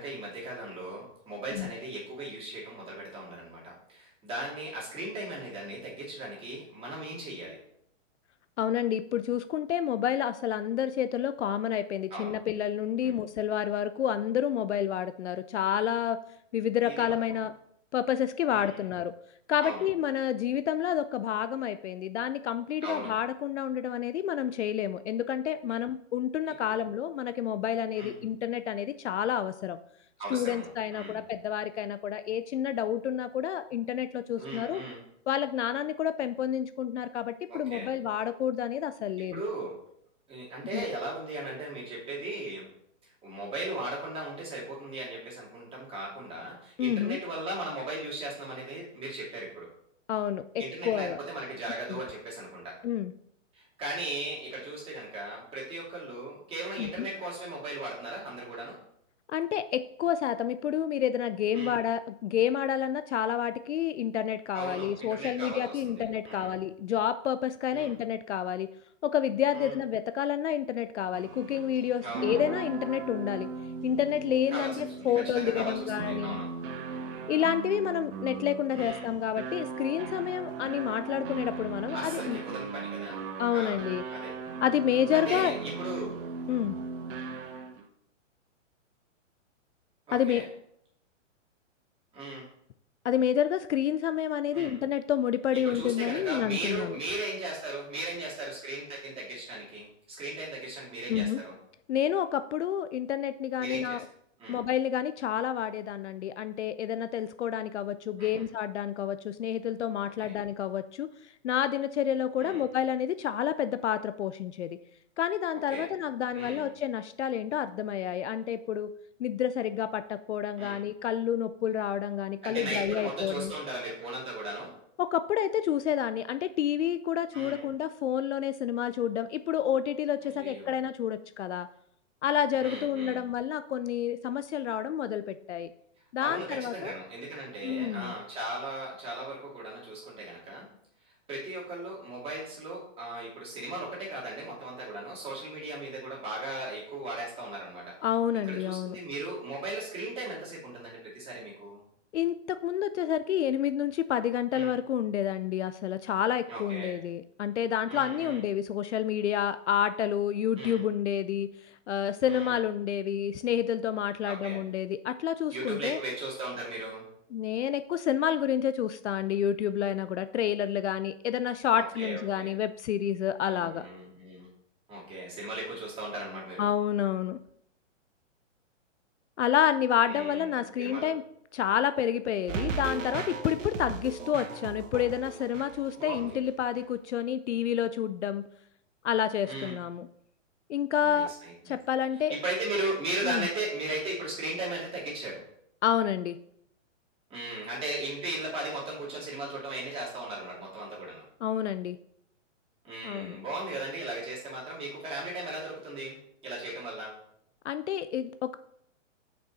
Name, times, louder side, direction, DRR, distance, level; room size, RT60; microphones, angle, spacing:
voice 1, 0.0-7.6 12.1-12.4 13.0-13.1 16.8-17.4 18.5-18.9 19.6-19.9 22.8-23.1 27.9-28.2 30.2-31.2 34.4-35.0 37.5-37.9 39.3-39.7 40.3-42.7 43.2-49.7 50.6-52.8 53.5-58.8 61.5-61.8 64.5-66.5 67.7-67.9 69.5-69.7 72.0-72.4 74.5-76.5 78.7-79.1 81.9-83.2 83.5-84.4 85.1-86.2 90.1-90.5 92.1-92.4 94.5-94.8 95.5-101.5 103.6-104.0 104.4-104.6 108.2-108.4 110.2-110.3 112.4-112.6 115.7-115.9 116.3-116.7 120.6-120.8 122.4-124.7 127.3-127.6 130.2-130.7 132.6-133.2 136.2-140.7 141.0-147.9 148.4-151.8 154.5-154.7 156.5-157.0 157.9-158.4 160.6-160.8 162.2-162.6 164.2-164.6 165.5-167.0 171.8-172.5 173.4-174.5 174.9-176.7 180.0-181.1 185.9-186.3 189.5-189.8 191.0-191.7 192.3-195.4 197.3-201.2 202.8-206.2 206.4-207.1, right 1 dB, 15° right, -5 dB, 2.7 m, -37 dB
voice 2, 8.6-16.2 16.5-17.5 17.9-19.1 19.5-29.8 30.3-34.8 35.3-39.4 40.7-40.9 46.8-47.2 50.1-51.2 51.9-52.0 52.8-53.1 56.8-57.1 59.3-68.7 69.0-73.5 73.8-76.4 77.3-82.4 83.4-84.0 84.6-85.5 86.5-86.8 90.1-90.5 93.0-97.0 101.1-101.4 101.9-104.0 104.5-111.1 111.4-114.8 115.2-118.9 119.2-123.5 125.0-131.7 132.2-135.7 136.1-137.0 137.6-138.1 148.0-149.0 152.1-161.6 161.9-166.0 167.3-173.9 176.6-177.4 179.4-181.2 181.5-188.5 189.0-190.1 190.7-191.3 191.7-192.4 193.2-193.5 195.8-196.4 201.4-202.0 203.0-203.4 207.6-208.6, left 10 dB, 65° left, 13 dB, 0.5 m, -29 dB
sound 1, 71.1-87.9, right 4 dB, 45° right, 0.9 m, -38 dB
sound 2, 182.5-186.5 186.7-186.8, right 6 dB, 75° right, 1.0 m, -37 dB
6.5 x 5.4 x 4.1 m, 0.71 s
hypercardioid pair, 140°, 38 cm